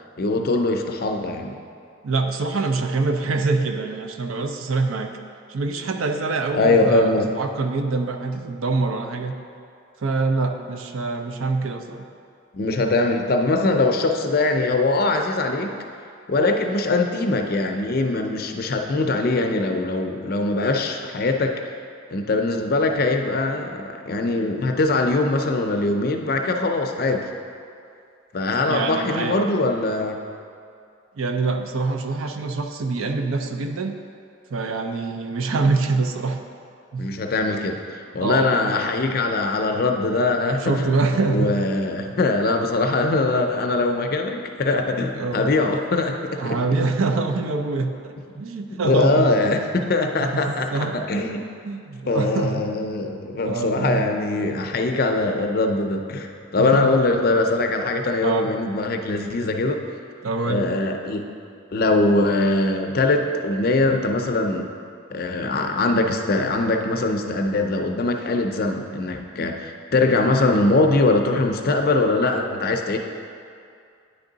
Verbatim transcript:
يقول تقول له يفتح الله يعني. لا صراحة أنا مش هكمل في حاجة زي كده يعني، عشان أبقى بس صريح معاك، عشان ما يجيش حد عزيز عليا قوي ايوه فاهم قصدي. فأتعقد جدا بقى حياتي تتدمر ولا حاجة. فلا مش ه- مش هعمل كده بصراحة. مش هتعمل. طب مثلا لو الشخص ده يعني هو اه عزيز عليك ولكن مش انتيمك، يعني ايه ما- مش مش هتموت عليه، يعني لو لو لو ما بقاش في حياتك، انت بالنسبة لك هيبقى يعني هتزعل يوم مثلا ولا اليومين بعد كده خلاص عادي. فهل يعني هتضحي بيه معاك، برضو ولا؟ يعني لا بصراحة مش هضحي عشان أنا شخص بيأنب نفسه جدا، فيعني مش هعمل كده الصراحة. مش هتعمل كده. والله اه انا لا. احييك على على الرد ده. شفت بقى. و لا بصراحة انا أنا لو مكانك اه هبيعه. عمي عمي ابويا. يلا اه ابويا. يعني. بالظبط. ف... فبصراحة اه يعني أحييك على الرد ده. طب أنا هقول لك، طيب أسألك على حاجة تانية بقى بما اه إن دماغك لذيذة كده. اقول. آه، لو آه، تالت أمنية أنت مثلا آه، عندك است... عندك مثلا استعداد لو قدامك آلة زمن إنك ترجع مثلا للماضي ولا تروح المستقبل، ولا لأ أنت عايز تعيش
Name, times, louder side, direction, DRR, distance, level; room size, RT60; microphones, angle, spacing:
voice 1, 0.2-1.6 6.5-7.3 12.5-15.7 16.3-21.5 22.1-27.2 28.3-30.2 37.0-40.9 41.2-46.6 48.7-51.5 52.1-59.8 60.4-61.2 61.7-64.7 65.1-73.0, left 2 dB, 45° left, 4 dB, 0.4 m, -22 dB
voice 2, 2.0-5.1 5.5-9.4 10.0-12.0 28.7-29.4 31.2-33.9 34.5-36.4 36.9-37.1 38.2-38.7 40.6-41.6 42.0-42.2 45.2-45.5 46.4-49.3 50.2-51.0 51.6-52.6 53.4-54.1 56.6-56.9 58.2-58.5 60.2-60.7, right 3 dB, 90° right, 6 dB, 0.5 m, -25 dB
9.6 x 3.6 x 3.9 m, 2.4 s
head